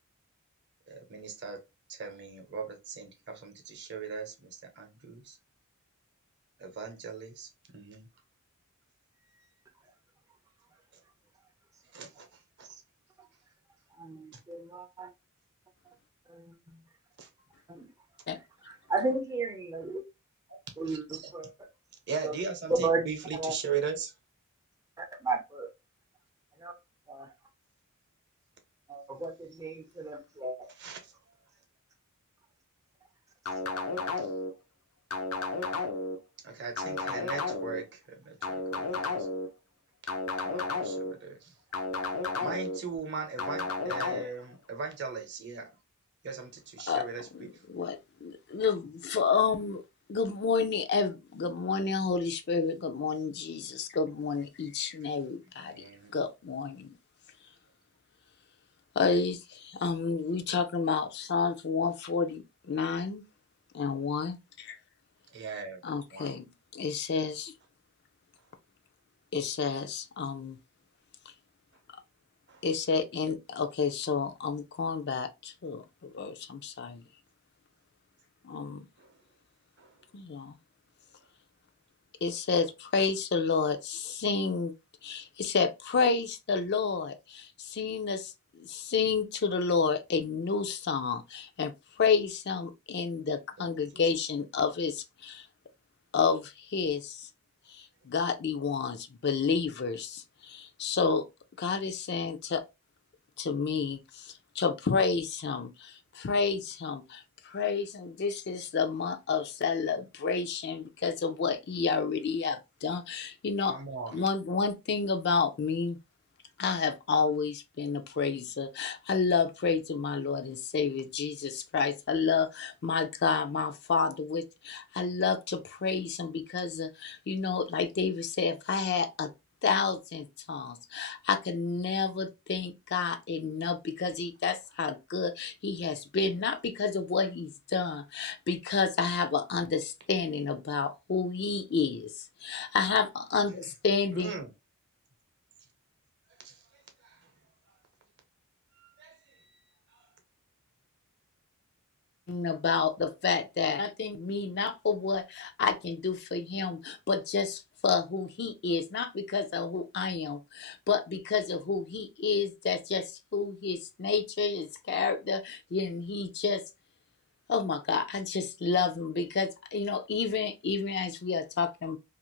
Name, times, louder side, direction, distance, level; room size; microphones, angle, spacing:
voice 1, 0.9-1.6 1.9-5.4 6.6-8.1 11.9-12.3 12.6-12.7 14.3-14.4 17.2-17.3 20.5-20.6 20.9-21.3 22.1-24.1 30.8-31.1 34.2-34.3 36.4-39.3 40.4-41.5 42.4-45.7 46.2-47.5 55.6-56.1 65.3-65.8 66.1-66.4 72.5-72.7 79.0-79.1 79.8-79.9 93.6-94.0 113.7-114.3 143.6-143.7 144.1-144.5 146.4-146.6 147.0-147.3 148.8-149.6, right 5 dB, 50° right, 0.8 m, -39 dB
voice 2, 14.0-15.1 16.3-16.8 17.7-17.9 18.7-20.0 20.8-21.1 21.3-21.5 22.2-22.4 22.6-23.1 23.3-23.6 25.0-25.7 26.6-26.7 27.1-27.3 28.9-30.7, right 3 dB, 15° right, 0.4 m, -33 dB
sound 1, 33.5-34.5 35.1-36.2 36.8-37.8 38.4-39.5 40.1-41.1 41.7-42.8 43.4-44.2, left 3 dB, 90° left, 0.7 m, -32 dB
voice 3, 47.3-49.8 50.1-55.8 56.1-56.9 59.0-63.2 63.7-64.8 65.8-66.5 66.7-67.5 69.3-70.6 72.6-77.0 78.4-78.9 80.1-80.6 82.2-84.7 85.0-91.7 92.0-95.5 96.1-97.3 97.7-101.2 101.6-102.6 103.4-113.8 114.1-116.0 116.6-129.3 129.6-144.3 152.3-166.6 167.5-172.0, left 5 dB, 50° left, 0.4 m, -30 dB
2.5 x 2.4 x 2.9 m
head